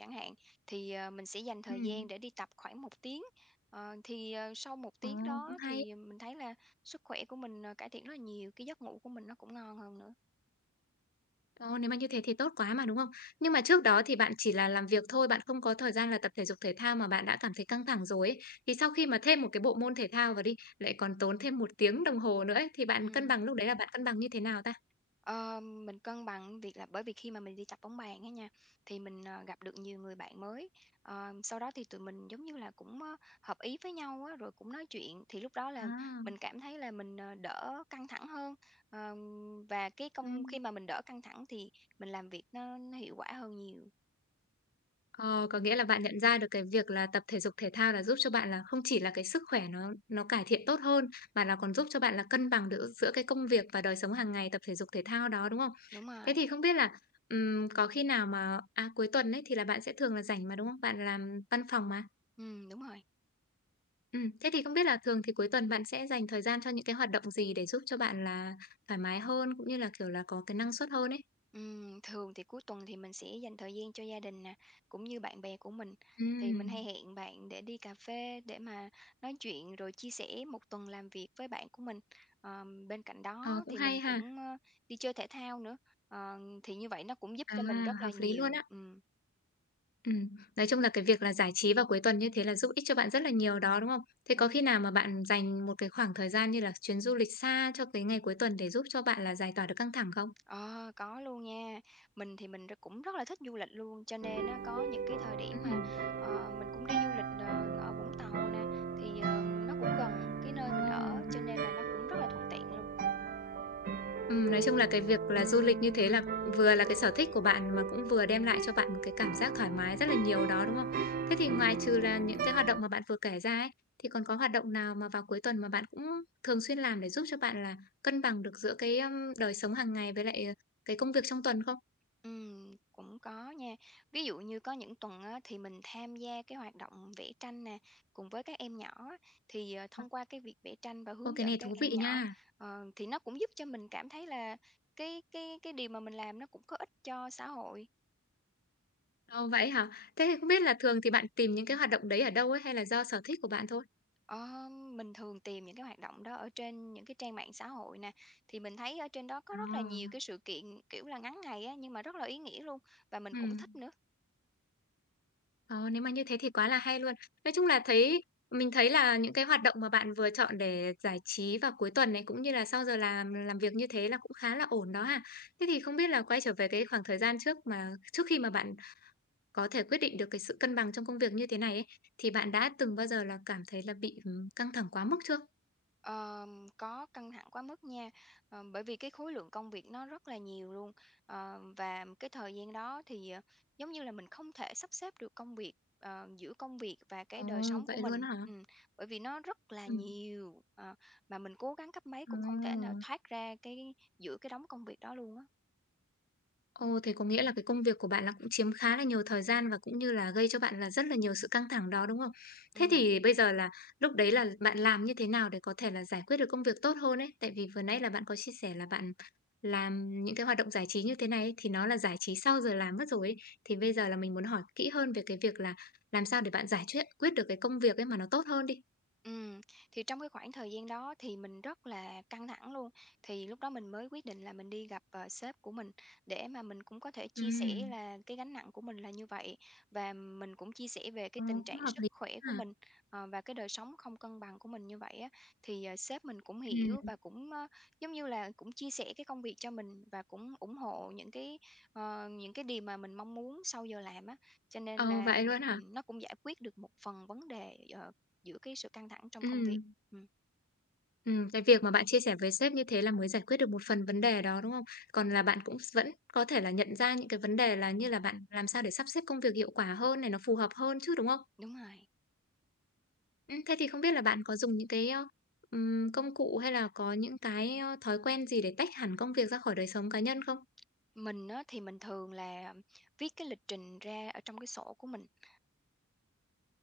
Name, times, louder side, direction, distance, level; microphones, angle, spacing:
voice 1, 0.0-10.1 23.0-23.3 25.3-43.9 55.9-56.4 62.4-63.0 71.5-89.0 94.4-94.6 100.5-112.9 132.2-147.9 154.3-163.9 186.0-195.7 196.0-205.5 212.7-213.1 229.2-258.1 258.4-259.8 260.1-260.3 271.6-272.1 281.2-285.6, equal, ahead, 2.1 m, -46 dB
voice 2, 1.7-2.0 5.0-5.8 11.6-24.8 35.8-36.3 40.3-40.5 45.2-56.0 56.3-57.0 57.3-62.1 64.1-71.2 76.2-76.8 83.4-84.2 87.5-88.6 90.0-100.3 105.5-105.9 110.7-111.3 114.3-123.7 124.0-130.5 130.9-131.8 141.2-142.3 149.3-153.8 159.5-160.1 163.3-163.6 165.7-167.2 167.4-168.2 168.5-178.9 179.5-181.8 182.2-185.5 197.4-198.5 199.9-200.1 202.3-203.0 206.8-219.3 219.6-228.8 237.4-237.9 241.4-242.1 242.4-242.6 246.7-247.0 255.0-255.8 259.4-259.8 261.3-271.4 273.5-275.3 275.7-280.6, left 4 dB, 45° left, 1.3 m, -32 dB
Piano Playing, 104.2-122.8, right 6 dB, 40° right, 0.4 m, -37 dB
head